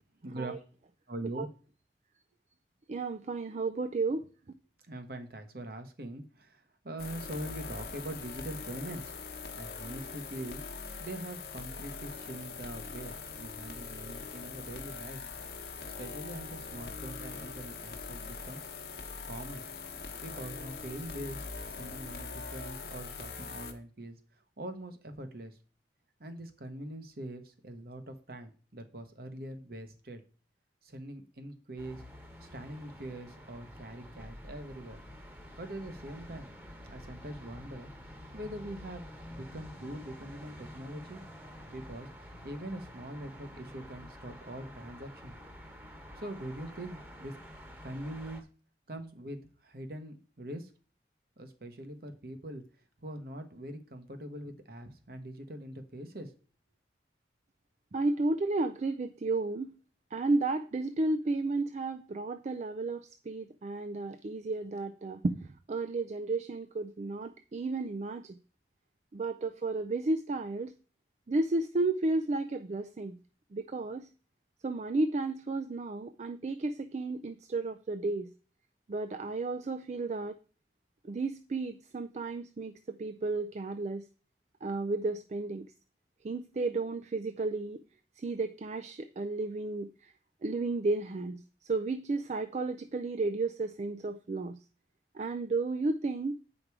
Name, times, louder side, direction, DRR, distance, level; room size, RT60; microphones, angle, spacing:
voice 1, 0.2-0.5 1.1-1.5 4.9-9.1 9.5-10.6 11.0-15.2 16.0-18.6 19.2-19.6 20.2-24.2 24.6-25.6 26.2-30.2 30.8-32.0 32.4-35.0 35.6-36.5 36.9-37.9 38.3-39.0 39.3-41.2 41.7-42.1 42.4-45.4 46.2-47.4 47.8-48.4 48.9-50.7 51.4-52.6 53.0-56.3, right 1 dB, 55° right, 7 dB, 1.1 m, -43 dB
voice 2, 2.9-4.3 57.9-59.7 60.1-68.3 69.1-70.7 71.3-73.2 73.5-74.1 74.6-78.3 78.9-80.3 81.1-84.0 84.6-85.7 86.2-87.8 88.2-90.1 90.4-91.4 91.7-94.6 95.1-96.4, right 3 dB, 40° right, 9 dB, 0.4 m, -33 dB
sound 1, 7.0-23.7, left 4 dB, 55° left, 1.0 m, -42 dB
sound 2, 31.8-48.4, equal, 10° right, 1.1 m, -49 dB
8.2 x 5.2 x 4.8 m, 0.38 s
head